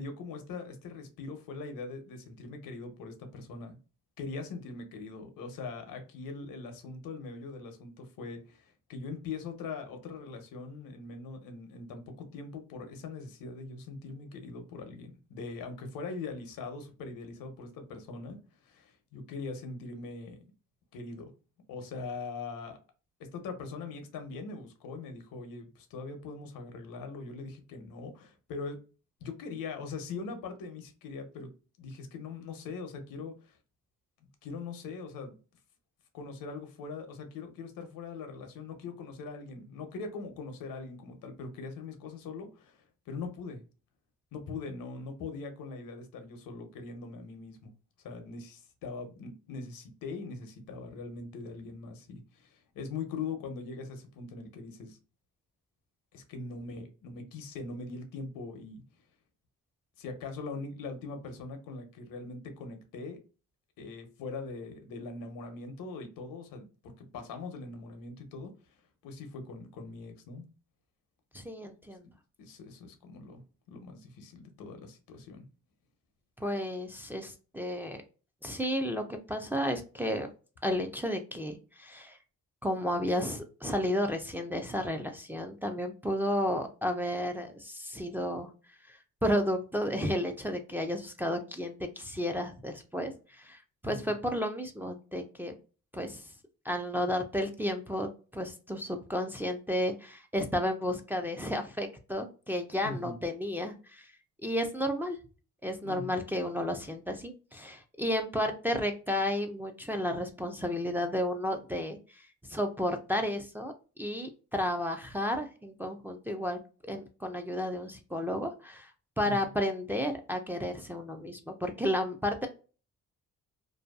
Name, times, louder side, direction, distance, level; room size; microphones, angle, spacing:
voice 1, 0.0-3.8 4.2-18.4 18.6-20.4 20.9-21.3 21.7-22.8 23.3-28.8 29.2-31.5 31.8-33.6 34.4-35.4 36.1-42.8 43.1-43.6 44.3-47.7 48.0-55.0 56.1-58.8 60.0-63.2 63.8-66.7 67.0-68.5 69.0-70.4 72.4-73.4 73.7-75.4 93.9-94.1 102.8-103.2 105.8-106.1 119.2-119.4, left 4 dB, 90° left, 0.8 m, -41 dB
voice 2, 71.3-72.1 76.4-78.0 78.4-80.3 80.6-82.2 82.6-88.5 88.9-95.5 95.9-96.3 96.6-104.1 104.4-105.2 105.6-113.7 114.0-116.6 116.9-118.9 119.2-122.5, equal, 5° right, 0.4 m, -32 dB
2.7 x 2.3 x 2.2 m
cardioid pair, 95°, 33 cm